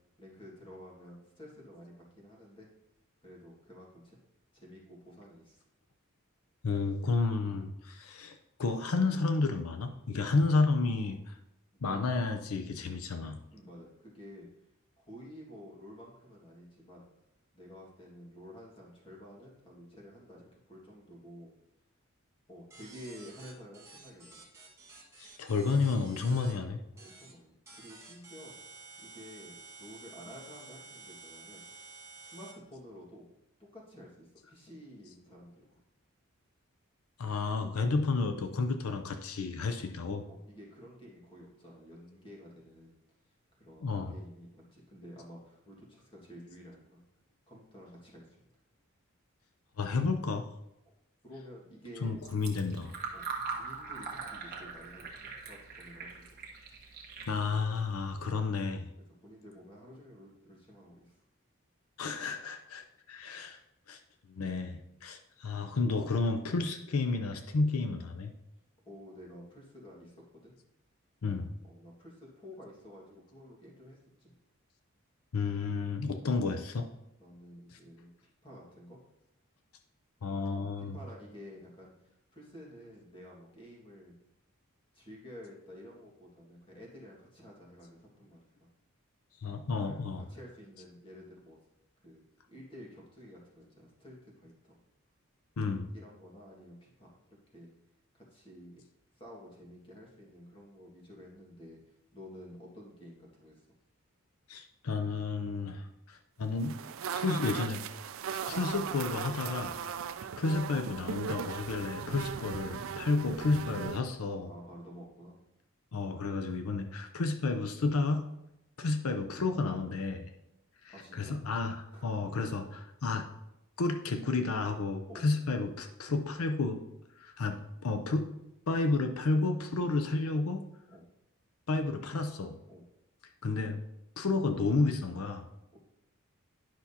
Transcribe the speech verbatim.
랭크 들어가면 스트레스를 많이 받긴 하는데 그래도 그만큼 재, 재밌고 보상이 있어. 어, 그럼 그거 하는 사람들은 많아? 이게 하는 사람이 많아야지 이게 재밌잖아. 음, 맞아. 그게 거의 뭐 롤만큼은 아니지만 내가 봤을 때는 롤 하는 사람 절반은 다 롤체를 한다 이렇게 볼 정도고 어, 되게 하는 사람이 엄청나게 많아. 절반이면 엄청 많이 하네. 엄청 많아. 그리고 심지어 이게 롤을 안 하는 사람들 할 수 있는 게 뭐냐면 스마트폰으로도 똑같이 할 수 있어. 피씨 사람들도. 아, 그 핸드폰으로도 컴퓨터랑 같이 할 수 어, 있다고? 이게 그런 게임이 거의 없잖아. 연계가 되는 그런 어. 게임이 맞지? 근데 아마 롤토체스가 제일 유일할 거야. 컴퓨터랑 같이 할 수 있는. 아, 해볼까? 그러면 좀 이게 고민된다. 어, 주인도 있을 수도 있고 아니면 스마트폰으로 할 수 있어. 아, 아, 그렇네. 그래서 본인들 보면 하루 종일 롤- 롤치만 하고 있어. 네. 아, 그럼 너 그러면 플스 게임이나 스팀 게임은 안 해? 어, 내가 플스가 있었거든. 응. 어, 나 플스 포가 있어가지고 그걸로 게임 좀 했었지. 음, 어떤 거 했어? 나는 이제 피파 같은 거. 어, 어, 피파랑 이게 약간 플스는 내가 뭐 게임을 즐겨야겠다 이런 것보다는 그냥 애들이랑 같이 하자 해가지고 샀단 말이야. 어, 그러니까 같이 어, 할 수 있는 예를 들어 뭐그 일 대일 격투기 같은 거 있잖아. 스트리트 파이터 음, 이런 거나 아니면 피파 이렇게 같이 싸우고 재밌게 할 수 있는 그런 거 위주로 했는데 너는 어떤 게임 같은 거 했어? 나는, 나는 플스 예전에 플스사를 하다가 플스오 나온다고 하길래 플스사를 팔고 플스오를 샀어. 아 바로 넘어갔구나. 어, 그래가지고 이번에 플스오 쓰다가 플스오 프로가 나온대. 아 그래서, 진짜? 아, 어, 그래서, 아, 꿀, 개꿀이다 하고 어? 플스오 프로 팔고, 아, 어, 오를 팔고 프로를 살려고 어? 오를 팔았어. 어? 근데 프로가 너무 비싼 거야. 어?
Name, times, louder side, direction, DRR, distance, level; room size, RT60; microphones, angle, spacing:
voice 1, 0.2-2.7 3.2-4.2 4.5-5.7 11.7-11.8 13.5-14.5 15.0-17.1 17.5-21.5 22.5-24.4 26.9-28.5 29.0-31.6 32.2-33.3 33.6-35.8 40.3-43.0 43.6-47.0 47.5-48.5 50.9-51.0 51.2-52.2 53.1-56.4 59.2-61.2 68.8-70.5 71.6-74.3 77.2-78.1 78.4-79.0 80.5-84.2 84.9-88.7 89.8-91.6 92.0-92.2 92.5-94.8 95.9-97.1 97.5-97.8 98.1-98.8 99.2-103.7 114.5-115.3 120.9-121.4 121.9-122.1 125.1-125.3 130.9-131.1 132.7-132.9 135.7-135.8, equal, 25° left, -3 dB, 1.8 m, -51 dB
voice 2, 6.6-11.4 11.8-13.4 25.2-26.8 37.2-40.2 43.8-44.1 49.8-50.5 52.0-52.9 57.3-58.9 62.0-63.6 63.9-64.0 64.3-68.3 71.2-71.5 75.3-76.9 77.7-77.8 80.2-81.0 89.4-90.2 95.6-95.9 104.5-106.8 107.1-107.8 108.3-109.8 110.4-114.5 115.9-118.2 118.8-120.3 120.8-123.3 123.8-126.8 127.2-128.3 128.7-130.6 131.7-132.6 133.4-133.8 134.2-135.5, left 3 dB, 85° left, 7 dB, 0.6 m, -31 dB
sound 1, 22.7-26.5 27.0-27.3 27.7-32.5, right 3 dB, 15° right, 1.2 m, -51 dB
Fill (with liquid), 52.2-58.3, right 5 dB, 40° right, 1.2 m, -42 dB
sound 2, 106.6-114.0, right 7 dB, 70° right, 0.4 m, -38 dB
10.0 x 5.9 x 2.8 m, 0.87 s
head